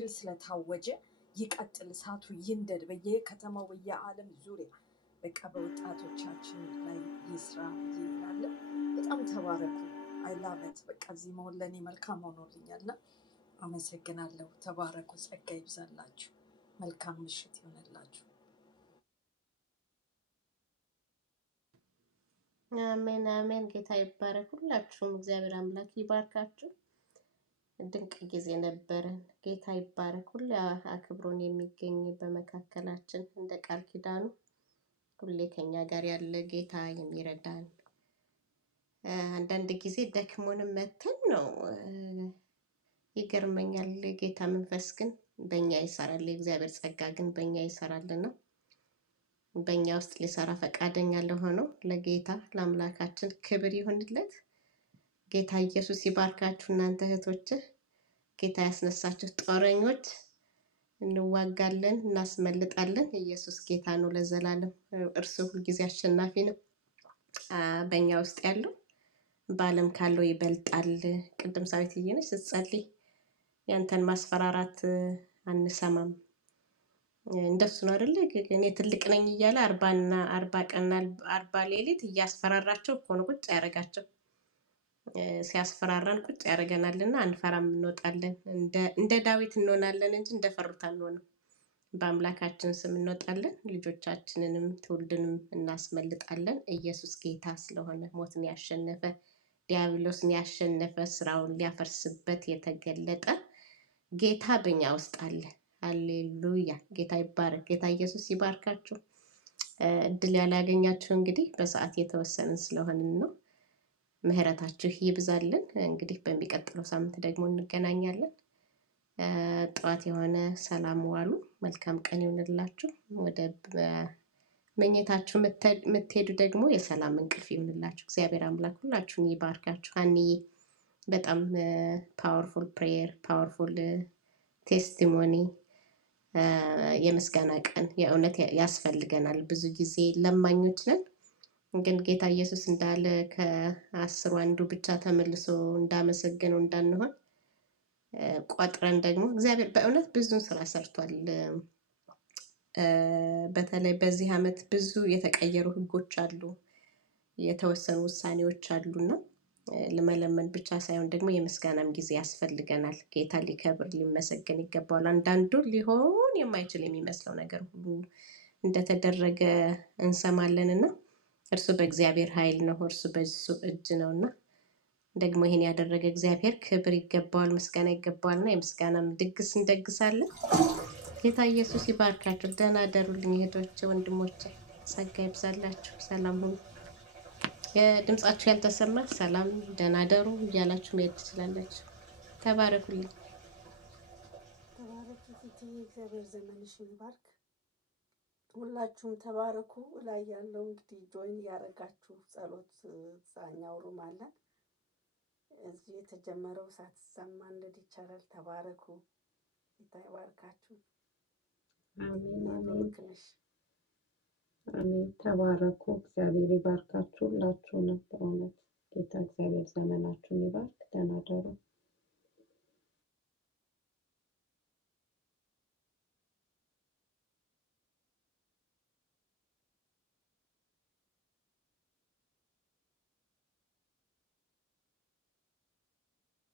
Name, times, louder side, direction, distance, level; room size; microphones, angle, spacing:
voice 1, 0.0-4.7 5.2-19.0, left 3 dB, 20° left, 0.4 m, -43 dB
sound 1, 5.5-10.7, left 6 dB, 80° left, 0.6 m, -40 dB
voice 2, 22.7-26.5 27.8-34.3 35.2-37.7 39.0-42.3 43.2-48.4 49.5-54.3 55.3-57.7 58.4-60.2 61.0-66.5 67.4-68.8 69.5-72.9 73.7-76.2 77.3-84.0 85.1-91.2 92.0-99.2 99.7-103.5 104.1-105.5 105.8-108.8 109.8-113.4 114.2-118.3 119.2-124.1 124.8-130.5 131.1-134.0 134.7-135.6 136.3-141.1 141.7-147.1 148.1-151.6 152.7-156.5 157.4-159.2 159.7-171.0 171.5-174.3 175.1-180.3 181.2-184.3 185.0-186.6 187.7-191.8 192.4-193.1, right 4 dB, 75° right, 0.6 m, -30 dB
sound 2, 180.0-196.5, right 4 dB, 35° right, 1.0 m, -41 dB
voice 3, 194.8-195.2 195.6-197.1 198.5-204.3 205.6-206.9 207.2-209.0 209.9-210.5 212.4-213.1, left 1 dB, 20° right, 0.7 m, -45 dB
voice 4, 212.0-212.9 214.7-218.5 218.9-221.5, equal, 50° left, 0.8 m, -32 dB
2.8 x 2.1 x 2.4 m
head